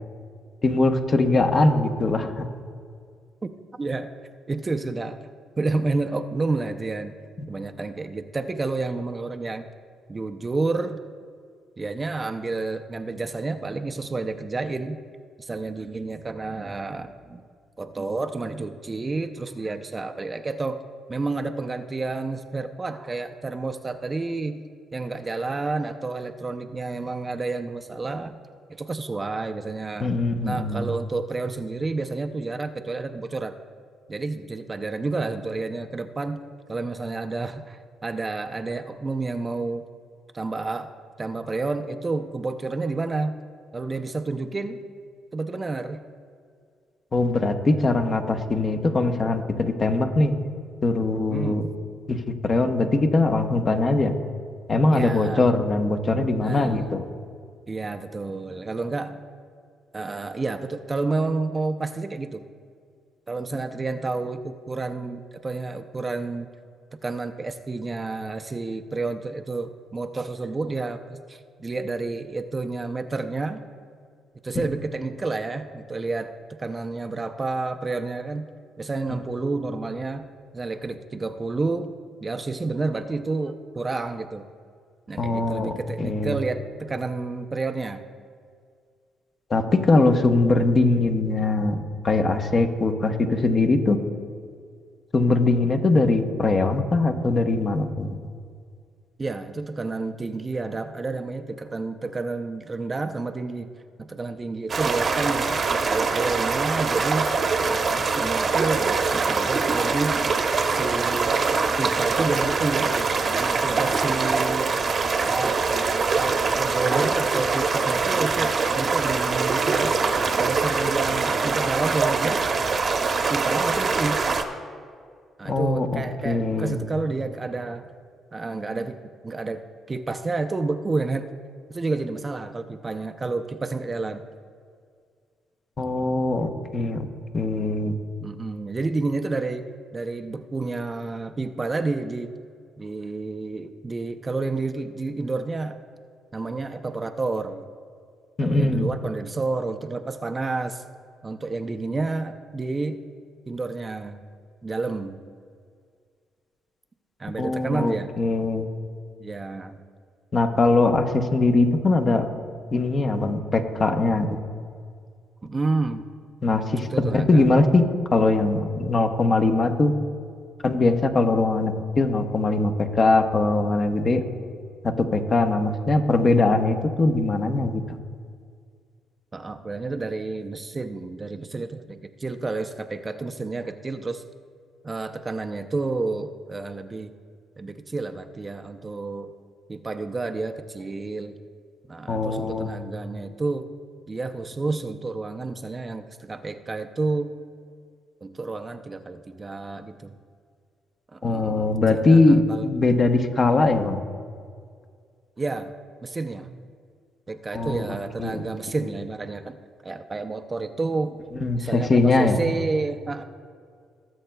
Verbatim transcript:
timbul kecurigaan gitulah. Ya, itu sudah udah mainan oknum lah itu ya. Kebanyakan kayak gitu. Tapi kalau yang memang orang yang jujur, dianya ambil ngambil jasanya paling sesuai dia kerjain. Misalnya dinginnya karena kotor cuma dicuci, terus dia bisa balik lagi, atau memang ada penggantian spare part kayak termostat tadi yang nggak jalan atau elektroniknya emang ada yang bermasalah, itu kan sesuai biasanya. Mm-hmm. Nah kalau untuk freon sendiri biasanya tuh jarang kecuali ada kebocoran. Jadi jadi pelajaran juga lah untuk rianya ke depan. Kalau misalnya ada ada ada oknum yang mau tambah tambah freon, itu kebocorannya di mana? Lalu dia bisa tunjukin itu betul benar. Oh berarti cara ngatasinnya itu kalau misalkan kita ditembak nih suruh hmm. isi freon, berarti kita langsung tanya aja emang ya. Ada bocor dan bocornya di mana nah. gitu. Iya betul. Kalau enggak, uh, iya betul. Kalau memang mau pastinya kayak gitu. Kalau misalnya Trian tahu ukuran apa ya ukuran tekanan P S I-nya si freon itu motor tersebut, ya dilihat dari itunya meternya. Itu sih lebih ke teknikal lah ya, untuk lihat tekanannya berapa freonnya kan. Biasanya enam puluh normalnya, misalnya ke tiga puluh di R C C benar berarti itu kurang gitu. Nah kayak oh, gitu lebih ke teknikal, okay. Lihat tekanan freonnya. Tapi kalau sumber dinginnya kayak A C, kulkas itu sendiri tuh sumber dinginnya tuh dari freon kah atau dari mana tuh? Ya, itu tekanan tinggi, ada ada namanya tekanan tekanan rendah sama tinggi. Nah, tekanan tinggi itu biasanya kalau freonnya jadi itu jadi si pipa itu jadi tinggi. Nah, si boiler atau pipa itu itu untuk memiliki kalau sampai yang kita dalam bawahnya pipanya masih tinggi. Nah, itu oh, kayak kayak okay. Itu kalau dia ada nggak uh, ada nggak ada kipasnya itu beku ya, itu juga jadi masalah kalau pipanya kalau kipasnya nggak jalan. Oh oke okay, oke. Okay. Jadi dinginnya itu dari dari bekunya pipa tadi di di di kalau yang di, di indoornya namanya evaporator, mm-hmm. Yang di luar kondensor untuk lepas panas, untuk yang dinginnya di indoornya dalam. Nah, beda tekanan oh, ya. Okay. Ya. Nah, kalau A C sendiri itu kan ada ininya ya, Bang, P K-nya. Hmm. Nah, sistemnya itu gimana sih? Kalau yang nol koma lima tuh kan biasa kalau ruangannya kecil nol koma lima P K, kalau ruangannya gede satu P K. Nah, maksudnya perbedaannya itu tuh di mananya gitu? Nah, perbedaannya itu dari mesin, dari mesin itu dari kecil. Kalau S K P K itu mesinnya kecil, terus Uh, tekanannya itu uh, lebih lebih kecil lah berarti ya. Untuk pipa juga dia kecil. Nah oh. Terus untuk tenaganya itu dia khusus untuk ruangan, misalnya yang S K P K itu untuk ruangan tiga kali tiga gitu. Oh berarti uh, beda di skala ya Bang? Ya mesinnya P K itu oh, ya tenaga mesin ya ibaratnya kan, kayak kayak motor itu hmm, misalnya cc-nya ya?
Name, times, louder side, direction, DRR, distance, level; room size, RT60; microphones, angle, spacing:
voice 1, 0.6-2.5 30.0-30.9 47.1-50.3 50.8-51.7 52.1-54.1 54.7-57.0 85.2-85.7 86.0-86.4 89.5-91.8 92.0-94.0 95.1-98.2 125.4-126.8 135.8-137.1 137.3-138.0 148.4-148.9 157.4-158.7 160.3-162.3 162.7-164.4 166.4-167.8 168.1-169.9 170.6-174.2 174.8-177.8 192.1-192.7 201.2-204.0 207.5-207.8 208.2-208.4 208.8-208.9 211.4-212.4, left 2 dB, 40° left, 6 dB, 0.9 m, -21 dB
voice 2, 3.8-4.1 4.5-5.2 5.6-7.1 7.5-9.7 10.1-11.0 11.8-15.0 15.4-17.4 17.8-20.8 21.1-24.6 24.9-28.4 28.8-30.1 30.4-33.6 34.1-39.8 40.3-40.9 41.2-43.4 43.7-44.8 45.3-46.0 51.3-51.7 54.9-55.5 56.4-56.8 57.7-59.2 59.9-62.4 63.3-66.5 67.0-73.6 74.4-76.3 76.6-78.5 78.8-81.9 82.2-84.5 85.1-88.1 99.2-103.7 104.0-105.6 105.9-107.3 108.0-110.3 110.7-113.0 113.4-114.7 115.3-115.6 116.0-120.0 120.4-122.4 123.3-124.2 125.4-127.9 128.3-129.0 129.2-131.3 131.7-134.2 138.2-139.7 139.9-142.3 142.8-145.8 146.3-147.7 148.4-150.8 151.2-153.0 153.5-154.2 154.6-155.2 157.2-158.1 159.2-159.8 165.4-166.0 166.9-167.5 179.3-184.2 184.8-187.1 187.6-189.3 189.7-191.3 191.9-193.8 194.1-197.4 198.2-200.1 201.1-202.7 205.4-205.7 206.0-206.7 207.3-209.6 209.8-211.2 211.6-213.2, right 3 dB, 25° right, 7 dB, 0.5 m, -30 dB
sound 1, 104.7-124.4, right 4 dB, 45° right, 0.9 m, -23 dB
20.0 x 7.5 x 2.3 m, 2.1 s
cardioid pair, 90°, 0 cm